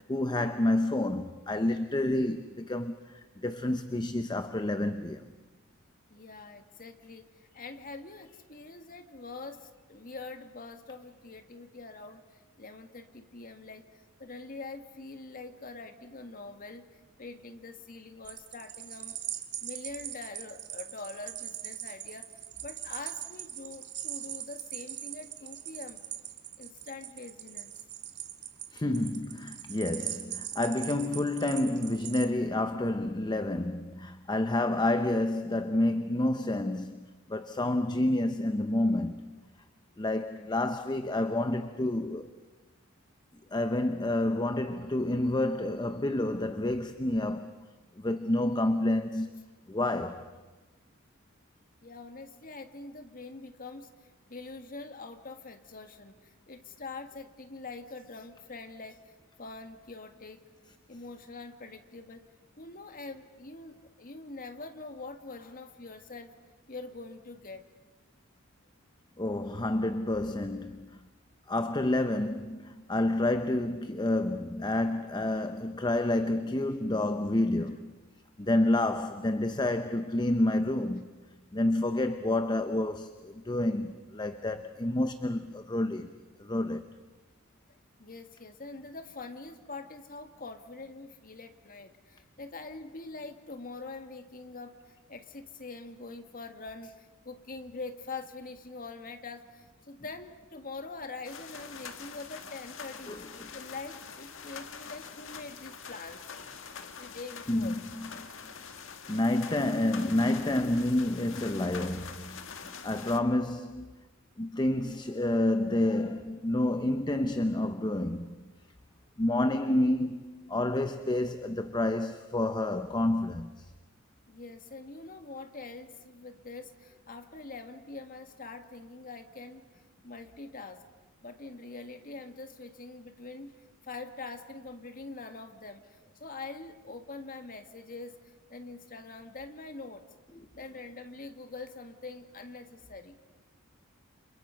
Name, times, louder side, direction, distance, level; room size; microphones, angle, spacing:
voice 1, 0.0-5.3 28.7-39.4 40.0-42.3 43.5-47.6 48.0-50.3 69.2-71.0 71.5-77.9 78.4-81.1 81.5-86.1 86.4-86.9 103.1-103.5 107.5-108.1 109.1-113.9 114.4-118.4 119.2-123.7, left 1 dB, 20° left, 0.8 m, -29 dB
voice 2, 6.1-19.2 19.6-22.3 22.6-26.0 26.6-27.7 51.8-53.9 54.3-59.1 59.4-60.5 60.9-62.3 62.6-66.3 66.7-67.7 87.7-103.2 103.5-106.2 107.0-107.8 108.2-108.3 124.3-129.7 130.0-130.8 131.2-140.1 140.6-143.2, left 3 dB, 45° left, 1.7 m, -44 dB
sound 1, 18.2-32.2, right 11 dB, 55° right, 2.0 m, -41 dB
sound 2, 101.2-113.2, left 6 dB, 65° left, 1.6 m, -45 dB
29.5 x 27.5 x 5.7 m
head